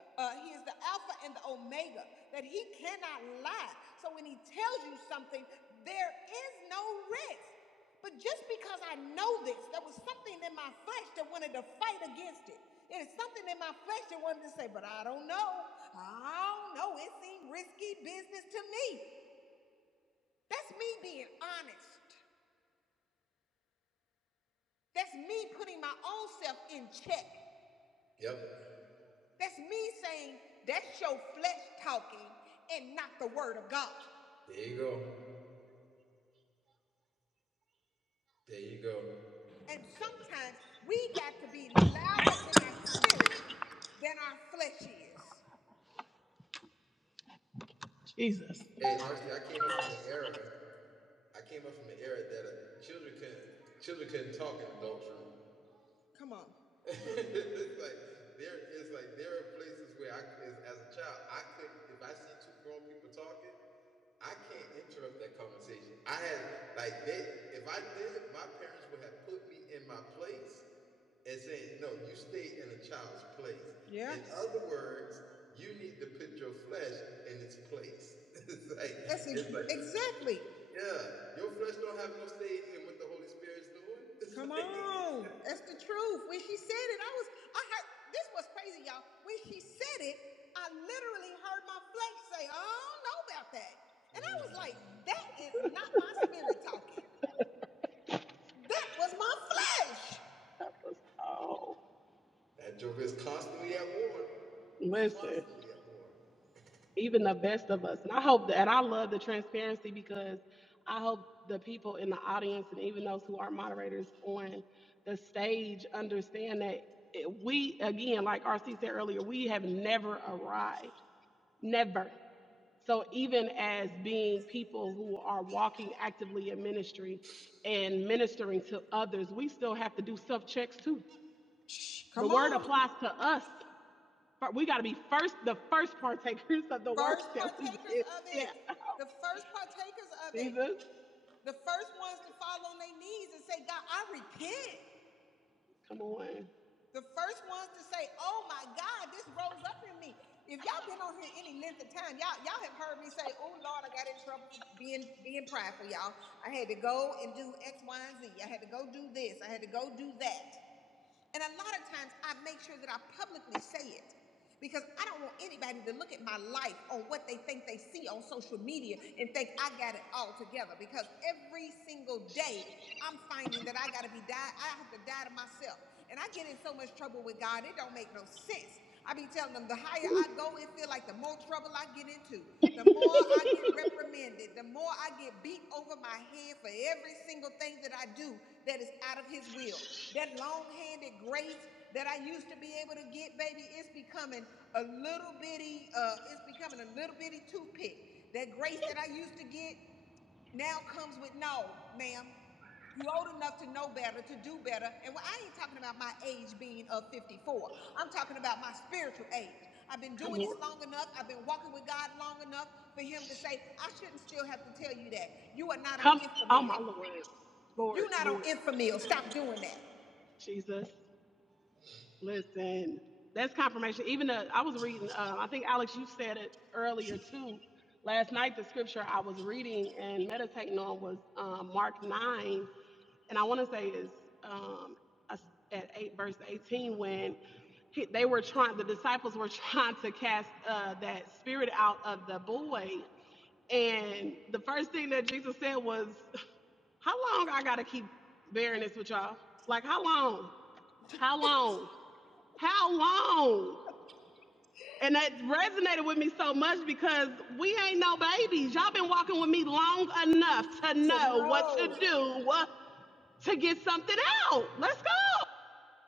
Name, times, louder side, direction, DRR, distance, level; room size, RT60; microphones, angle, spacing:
voice 1, 0.2-2.1 2.3-7.4 8.0-12.6 12.9-19.0 20.5-22.2 24.9-27.2 29.4-30.4 30.6-33.9 39.7-40.6 40.8-42.7 43.0-43.3 44.0-45.4 56.1-56.5 73.9-74.2 79.1-79.4 79.7-80.4 84.3-90.1 90.5-93.8 94.1-96.8 98.6-100.2 104.9-105.1 131.7-132.7 137.0-138.5 139.0-140.5 141.4-144.8 146.9-150.1 150.5-160.4 161.3-164.0 164.6-172.7 173.0-182.4 182.8-188.4 188.6-191.6 191.9-198.0 198.3-199.7 200.5-202.3 202.9-212.7 213.0-216.8 217.9-219.8 251.0-251.5 254.7-255.1 261.1-262.0, left 10 dB, 80° left, 11 dB, 1.0 m, -42 dB
voice 2, 34.5-35.1 38.5-39.1 40.0-40.1 42.9-43.0 43.7-43.8 48.8-50.5 51.3-55.3 55.7-55.8 56.3-56.4 56.8-63.5 64.2-66.5 66.8-70.6 71.2-73.6 74.1-75.2 75.5-79.7 80.7-85.3 94.1-94.5 101.1-101.5 102.6-104.3 105.1-106.1 106.5-106.7 114.0-114.2 120.7-120.8 124.4-124.5 125.3-125.8 127.2-127.5 131.1-131.2 140.8-140.9 141.3-141.4 146.2-146.4 149.6-149.7 151.2-151.5 154.5-154.6 155.5-155.6 190.4-190.5 202.6-203.0 205.2-205.3 207.7-207.8 219.0-219.1 221.8-222.1 224.8-225.2 227.0-227.1 229.9-230.0 249.6-249.7 260.6-260.7 261.9-262.0, right 5 dB, 50° right, 6 dB, 3.8 m, -45 dB
voice 3, 41.7-43.4 47.5-47.7 48.2-48.6 48.8-49.0 49.6-50.0 95.9-96.5 97.2-97.4 98.1-98.2 100.6-101.7 104.8-105.4 107.0-110.4 110.9-114.6 115.1-116.8 117.1-120.9 121.6-122.1 122.9-127.2 127.6-131.0 132.2-133.4 134.4-138.0 138.3-138.5 138.8-139.0 140.3-140.8 145.9-146.5 173.5-173.7 180.0-180.2 182.6-183.7 189.7-190.1 198.8-198.9 210.2-210.6 213.2-213.4 216.0-217.2 217.8-218.4 220.4-220.9 222.2-223.0 223.4-227.6 228.0-232.7 233.3-234.1 234.4-234.9 235.3-235.4 235.7-237.4 237.9-243.1 243.7-246.5 247.0-248.1 248.5-249.4 249.7-250.5 251.2-251.8 252.6-253.8 255.0-262.7 263.5-265.4, equal, ahead, 15 dB, 0.6 m, -33 dB
25.5 x 21.5 x 9.1 m, 2.5 s
cardioid pair, 90°, 0 cm